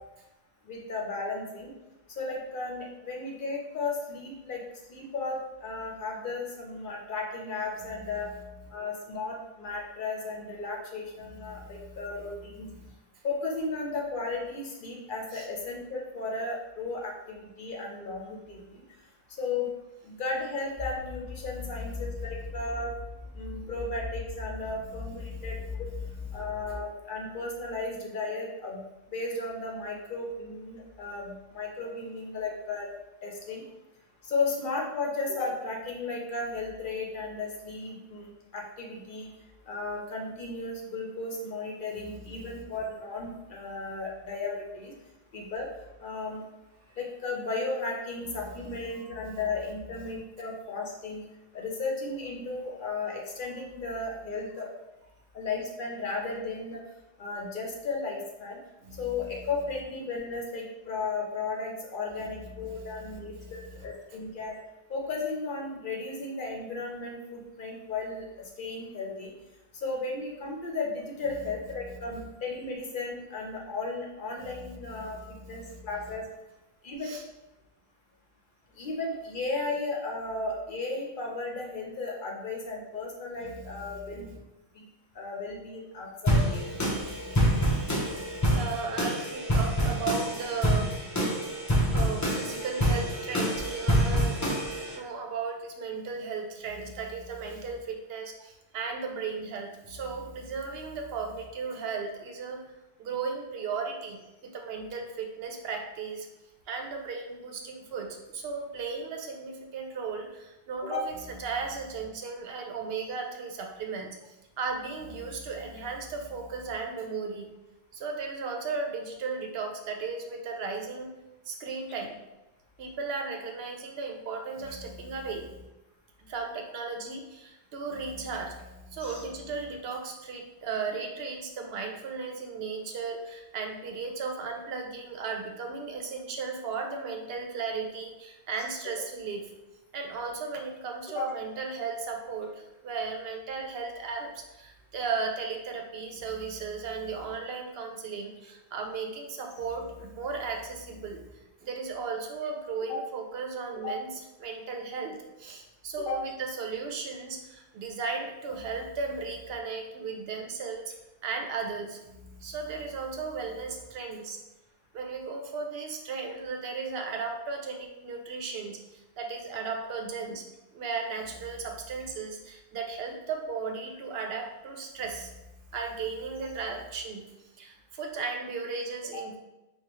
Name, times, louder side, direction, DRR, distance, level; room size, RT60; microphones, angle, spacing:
voice 1, 0.6-1.7 2.1-4.6 4.9-8.3 8.7-12.7 13.2-18.8 19.4-19.7 20.0-22.9 23.4-25.9 26.3-28.8 29.1-32.9 33.2-33.6 34.2-38.3 38.5-39.3 39.7-44.9 45.3-45.7 46.0-46.4 47.0-51.2 51.5-54.7 55.3-56.8 57.2-58.6 59.0-64.5 64.9-69.3 69.8-75.2 75.5-76.2 76.8-77.1 78.8-84.2 84.7-84.8 85.1-86.6 110.8-111.0 129.0-129.2 141.1-141.2 152.9-153.0 153.8-153.9 156.0-156.2, left 3 dB, 55° left, 0 dB, 0.8 m, -34 dB
voice 2, 11.2-11.9 12.7-12.9 15.3-15.5 21.6-22.5 24.7-26.4 41.9-42.6 48.3-48.5 49.1-49.3 58.8-59.4 62.2-63.9 74.4-75.9 77.0-77.2 83.4-84.0 86.7-91.0 91.9-94.4 94.8-102.7 103.0-106.3 106.7-117.5 117.9-121.1 121.4-122.2 122.8-125.7 126.2-139.5 139.9-154.1 154.4-160.9 161.2-164.4 164.9-170.5 170.7-175.3 175.7-177.2 177.6-179.4, right 4 dB, 75° right, 3 dB, 0.8 m, -36 dB
sound 1, 20.8-26.7, left 5 dB, 20° right, 0.9 m, -39 dB
sound 2, 86.3-95.0, equal, 20° left, 0.5 m, -27 dB
5.0 x 2.2 x 3.0 m, 0.98 s
omnidirectional pair, 1.1 m